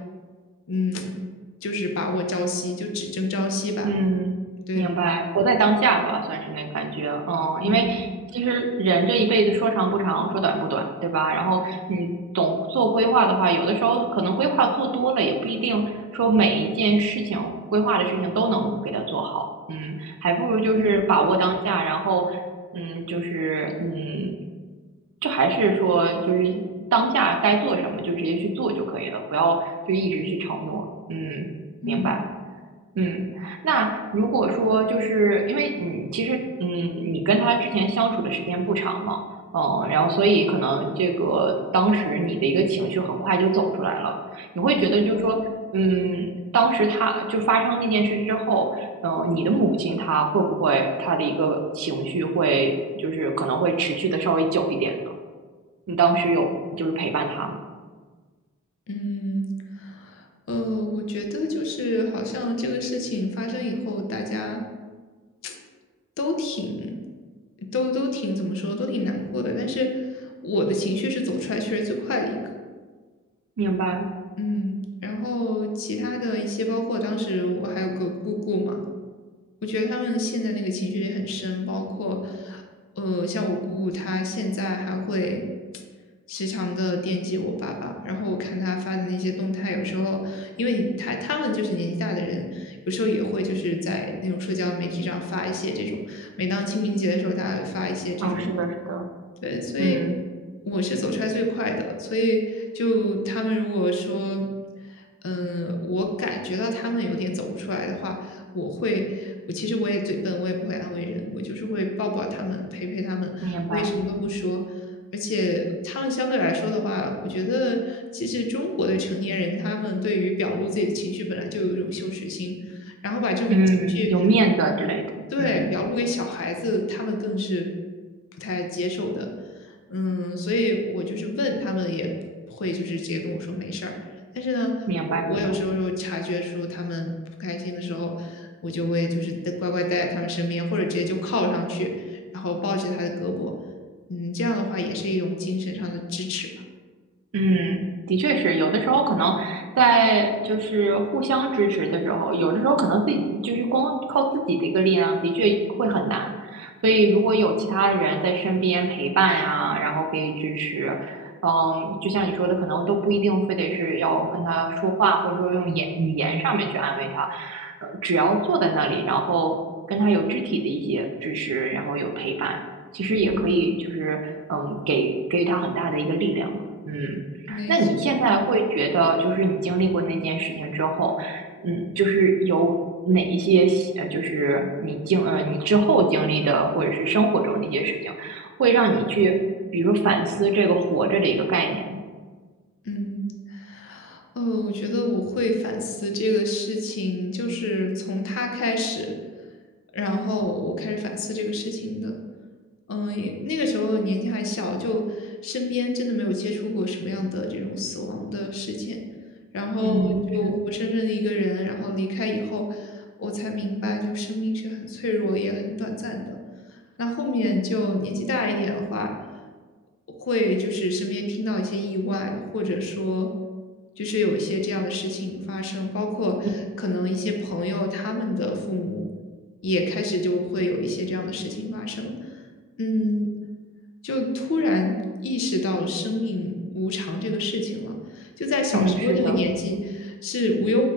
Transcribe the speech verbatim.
嗯，就是把握朝夕，就只争朝夕吧。嗯，明对。白，活在当下吧，算是那个感觉。嗯，因为其实人这一辈子说长不长，说短不短，对吧？然后你懂做规划的话，有的时候可能规划做多了，也不一定说每一件事情规划的事情都能给它做好。嗯，还不如就是把握当下，然后嗯，就是嗯，这还是说就是当下该做什么就直接去做就可以了，不要就一直去承诺。嗯，明白。嗯。嗯，那如果说就是因为你其实，嗯，你跟他之前相处的时间不长嘛，嗯，然后所以可能这个当时你的一个情绪很快就走出来了。你会觉得就是说，嗯，当时他就发生那件事之后，呃，你的母亲她会不会她的一个情绪会就是可能会持续的稍微久一点呢？你当时有就是陪伴她吗？嗯，呃，我觉得就是好像这个事情发生以后，大家都挺都都挺怎么说，都挺难过的。但是我的情绪是走出来确实最快的一个。明白。嗯，然后其他的一些包括当时我还有个姑姑嘛，我觉得他们现在那个情绪也很深，包括，呃，像我姑姑她现在还会时常的惦记我爸爸，然后我看她发的那些动态，有时候因为他他们就是年纪大的人，有时候也会就是在那种社交媒体上发一些这种，每当清明节的时候，大家会发一些这哦，种。是的是的。对，所以嗯。我是走出来最快的，所以就他们如果说，嗯，我感觉到他们有点走不出来的话，我会我其实我也嘴笨，我也不会安慰人，我就是会抱抱他们，陪陪他们，明白。我也什么都不说。而且他们相对来说的话，我觉得其实中国的成年人，他们对于表露自己的情绪本来就有一种羞耻心，然后把这种情嗯，绪有面子之类的。对，嗯。表露给小孩子，他们更是不太接受的。嗯，所以我就是问他们也会就是直接跟我说没事儿。但是呢，明白明白。我有时候又察觉说他们不开心的时候，我就会就是待乖乖待在他们身边，或者直接就靠上去，然后抱着他的胳膊。嗯，这样的话也是一种精神上的支持吧。嗯，的确是，有的时候可能在就是互相支持的时候，有的时候可能自己就是光靠自己的一个力量，的确会很难。所以如果有其他的人在身边陪伴呀，然后给予支持，嗯，就像你说的，可能都不一定非得是要跟他说话，或者说用言语言上面去安慰他，呃，只要坐在那里，然后跟他有肢体的一些支持，然后有陪伴，其实也可以就是，嗯，给给予他很大的一个力量。嗯，那你没错。现在会觉得就是你经历过那件事情之后，嗯，就是有哪一些细呃，就是你经呃，你之后经历的，或者是生活中的一些事情，会让你去比如反思这个活着的一个概念？嗯。呃，我觉得我会反思这个事情，就是从他开始，然后我开始反思这个事情的。嗯，也那个时候年纪还小，就身边真的没有接触过什么样的这种死亡的事件，然后嗯，就活生生的一个人，然后离开以后，我才明白就生命是很脆弱也很短暂的。那后面就年纪大一点的话，会就是身边听到一些意外，或者说就是有一些这样的事情发生，包括可能一些朋友，他们的父母也开始就会有一些这样的事情发生。嗯，就突然意识到生命无常这个事情了。就在小嗯，时候那个是的。年纪是无忧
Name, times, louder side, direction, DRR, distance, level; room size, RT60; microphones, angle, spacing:
voice 1, 0.7-1.1 1.6-3.9 4.7-4.9 7.6-8.0 20.7-21.0 31.8-32.2 44.7-45.3 58.9-59.5 59.8-64.6 65.4-65.6 66.2-67.0 67.7-72.4 74.4-78.8 79.6-82.6 83.0-85.5 86.3-98.5 99.4-100.0 100.6-104.5 104.9-114.6 115.1-123.6 123.9-124.1 125.3-127.7 128.4-129.3 129.9-132.1 132.5-133.9 134.3-137.1 137.4-143.5 144.1-146.5 173.1-173.5 177.5-178.2 192.8-199.2 199.9-202.2 202.9-209.0 209.5-216.4 217.0-219.1 220.2-223.3 224.0-229.1 229.6-232.1 232.8-233.3 234.0-240.9, left 1 dB, 60° left, 4 dB, 0.4 m, -27 dB
voice 2, 3.8-4.3 4.7-12.1 12.3-22.4 22.7-24.4 25.2-26.6 26.9-31.5 31.9-32.2 33.0-39.2 39.5-45.4 45.7-55.1 55.9-57.6 73.6-74.1 98.2-99.1 99.8-100.2 113.4-113.9 123.5-125.7 134.9-135.6 147.3-169.6 169.9-172.6 172.9-177.2 177.5-182.7 183.1-189.4 189.7-192.0 209.8-210.6 227.1-227.3 238.7-239.4, right 3 dB, 70° right, 6 dB, 0.4 m, -23 dB
4.4 x 2.4 x 3.0 m, 1.4 s
head